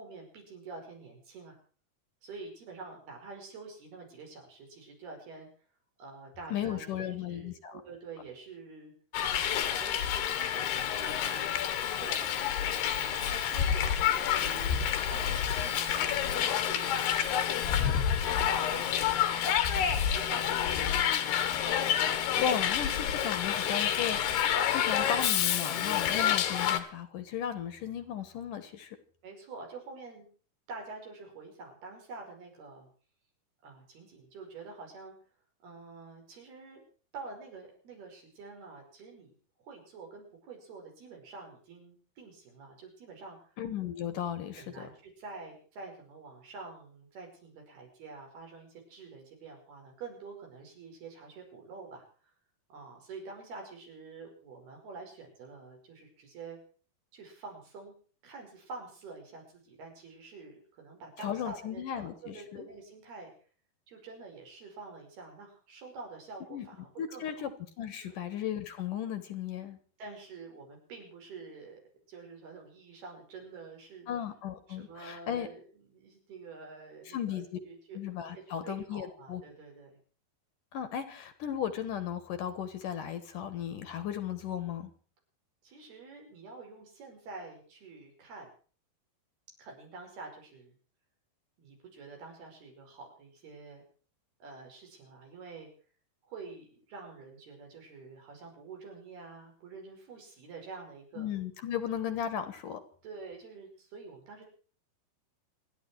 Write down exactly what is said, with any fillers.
后面毕竟第二天年轻啊，所以基本上哪怕是休息那么几个小时，其实第二天，呃，大没有受任何影响。对对，也是哇，那其实感觉比较是非常高明的嘛，那我也没有经验发挥，其实让你们身心放松了，其实。没错，就后面大家就是回想当下的那个呃情景，就觉得好像，嗯、其实到了那个那个时间了，其实你会做跟不会做的基本上已经定型了，就基本上嗯，有道理，是的。很难去再再怎么往上再进一个台阶啊，发生一些质的一些变化呢，更多可能是一些查缺补漏吧。啊，所以当下其实我们后来选择了就是直接去放松，看似放肆了一下自己，但其实是可能把当调整下的那心态嘛，个对对对，那其实。个心态就真的也释放了一下，那收到的效果反而会那其更好。实这不算失败，这是一个成功的经验。但是我们并不是就是传统意义上的真的是嗯嗯嗯，什么哎那个那个奋笔疾去去是吧？挑灯夜去对口嘛，对读。对对。嗯，哎，那如果真的能回到过去再来一次哦，你还会这么做吗？其实你要用现在去看，肯定当下就是你不觉得当下是一个好的一些呃事情啦，因为会让人觉得就是好像不务正业啊，不认真复习的这样的一个，嗯，特别不能跟家长说。对，就是所以我们当时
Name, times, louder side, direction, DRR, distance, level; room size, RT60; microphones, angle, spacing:
voice 1, 0.0-1.6 2.2-5.5 6.0-8.9 9.3-12.4 12.9-14.8 15.1-17.5 17.9-19.3 19.9-21.1 29.2-30.3 30.7-32.9 33.6-35.1 35.6-36.8 37.1-39.3 39.6-43.6 44.6-52.3 52.7-56.6 57.1-57.9 58.2-63.3 63.9-67.4 68.0-68.2 70.0-71.8 72.1-74.1 74.7-78.0 78.3-80.0 85.6-88.5 89.6-90.8 91.6-93.8 94.4-95.7 96.3-101.3 103.0-104.4, right 4 dB, 75° right, 1 dB, 7.5 m, -47 dB
voice 2, 6.5-7.8 22.4-29.0 43.6-44.9 61.2-62.7 66.5-66.7 67.0-67.5 67.8-69.8 74.1-75.5 77.1-77.5 77.9-79.4 80.7-84.9 101.2-102.8, left 9 dB, 65° left, 11 dB, 2.6 m, -36 dB
Hiss, 9.1-26.8, left 9 dB, 85° left, 3.7 m, -28 dB
28.0 x 11.0 x 4.6 m, 0.43 s
omnidirectional pair, 4.6 m